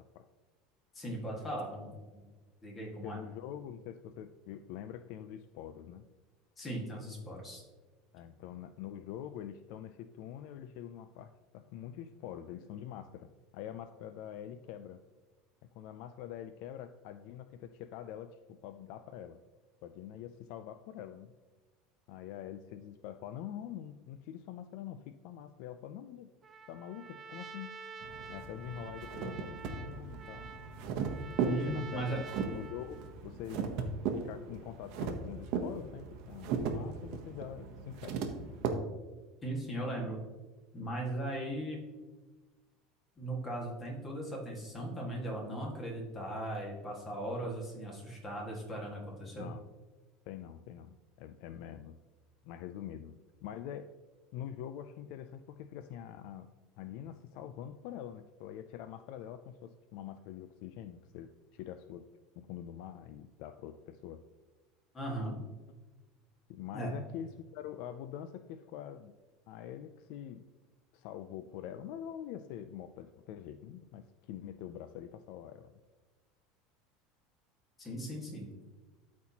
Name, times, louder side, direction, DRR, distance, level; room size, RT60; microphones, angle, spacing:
voice 1, 0.9-2.2 2.6-3.2 6.6-7.6 31.4-32.2 39.4-40.2 40.7-41.8 43.2-49.5 64.9-65.4 66.7-66.9 77.8-78.5, right 1 dB, 20° left, -1 dB, 1.7 m, -38 dB
voice 2, 3.0-6.1 8.1-15.0 15.8-19.4 19.8-21.3 22.1-26.3 26.7-27.7 28.3-30.5 31.6-38.5 49.3-49.6 50.3-52.0 52.4-53.9 54.3-56.5 56.8-62.0 62.3-64.2 66.5-69.1 69.5-70.4 70.9-75.7, left 10 dB, 60° left, 9 dB, 0.3 m, -45 dB
Trumpet, 26.4-33.2, right 4 dB, 20° right, 0.5 m, -48 dB
sound 1, 28.0-38.7, right 5 dB, 55° right, 0.8 m, -37 dB
12.5 x 4.2 x 2.8 m, 1.3 s
cardioid pair, 160°, 0 cm